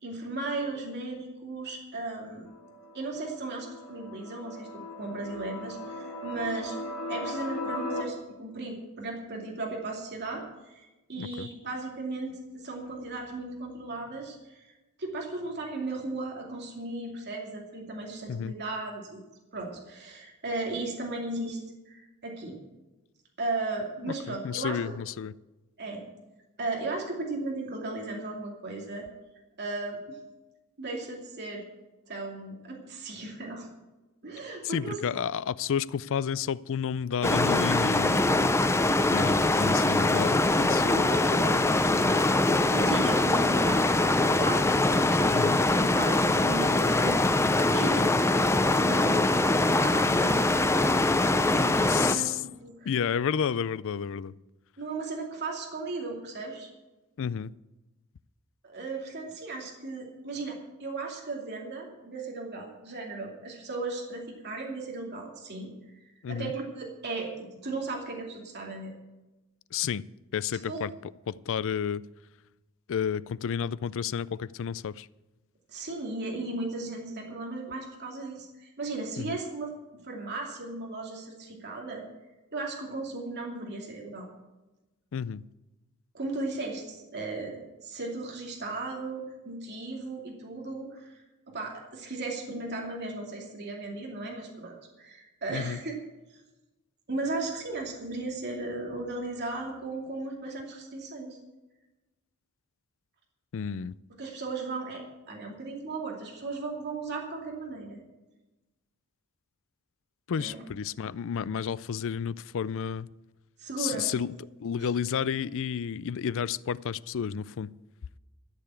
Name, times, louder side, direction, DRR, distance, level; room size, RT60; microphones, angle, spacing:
voice 1, 0.0-2.5 2.9-6.7 7.1-14.7 15.0-19.2 19.5-21.6 21.9-22.6 23.4-24.8 25.8-26.1 26.6-29.0 29.6-30.2 30.8-31.6 32.1-33.7 34.2-35.0 40.9-41.6 42.7-44.7 45.0-48.1 48.7-52.9 54.8-56.7 58.6-66.0 66.3-68.9 70.7-70.8 75.7-79.7 80.0-82.0 82.5-84.3 86.1-95.9 97.1-101.4 104.2-108.0 110.4-110.6 113.6-114.1 114.8-114.9, right 3 dB, 50° right, 0 dB, 2.5 m, -36 dB
sound 1, 2.5-8.0, left 1 dB, 75° left, 2.3 m, -38 dB
voice 2, 11.2-11.5 18.3-18.5 24.3-25.3 34.6-38.5 39.1-41.5 41.9-42.2 42.5-42.6 45.3-45.6 51.7-52.4 52.9-54.3 57.2-57.5 66.2-66.5 69.7-70.0 70.3-70.9 71.3-72.0 72.9-75.1 79.2-79.4 85.1-85.4 95.5-95.8 103.5-103.9 110.3-113.1 113.8-114.3 114.6-117.7, left 7 dB, 60° left, 19 dB, 0.4 m, -31 dB
sound 2, 37.2-52.2, left 2 dB, 10° left, 0.6 m, -23 dB
13.5 x 6.9 x 8.4 m, 1.1 s
head